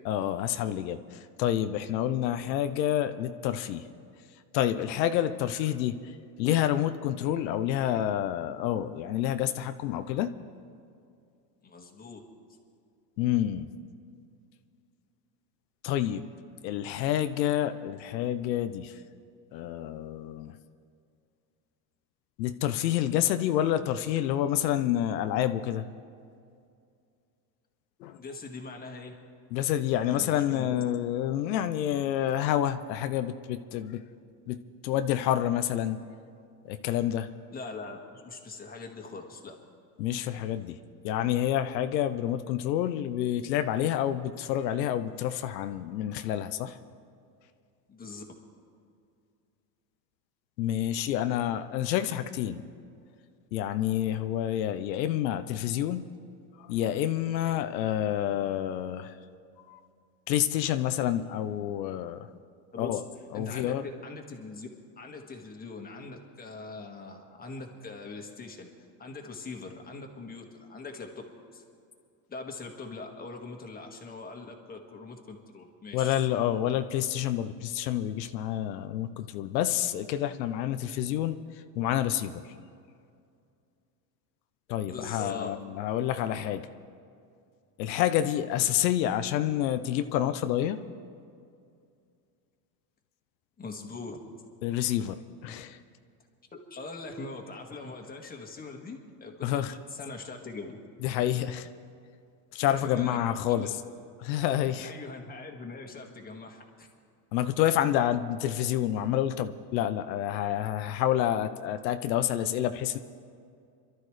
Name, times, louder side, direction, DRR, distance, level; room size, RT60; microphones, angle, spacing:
voice 1, 0.0-3.8 4.5-6.1 6.4-10.3 13.2-13.7 15.8-16.2 16.6-19.0 19.5-20.6 22.4-25.8 28.0-28.2 29.5-34.0 34.5-36.0 36.6-37.3 40.0-40.7 41.0-46.8 50.6-52.6 53.5-56.1 56.6-59.1 59.7-59.8 60.3-62.3 62.8-63.0 63.3-63.8 75.9-81.4 81.8-82.4 84.7-86.7 87.8-90.8 94.6-95.8 99.4-99.7 101.0-101.7 102.5-103.8 104.2-104.9 107.3-113.0, left 11 dB, 90° left, 9 dB, 0.8 m, -28 dB
voice 2, 11.6-12.2 28.1-29.1 30.1-30.7 37.5-39.6 47.9-48.2 62.7-63.0 63.3-64.7 65.0-68.7 69.0-71.1 71.5-71.6 72.3-76.2 84.9-85.5 93.6-94.2 96.7-100.8 102.6-103.2 103.5-103.7 104.8-106.9, left 3 dB, 20° left, 2 dB, 1.7 m, -42 dB
26.0 x 12.5 x 3.3 m, 2.4 s
supercardioid pair, 130°, 49 cm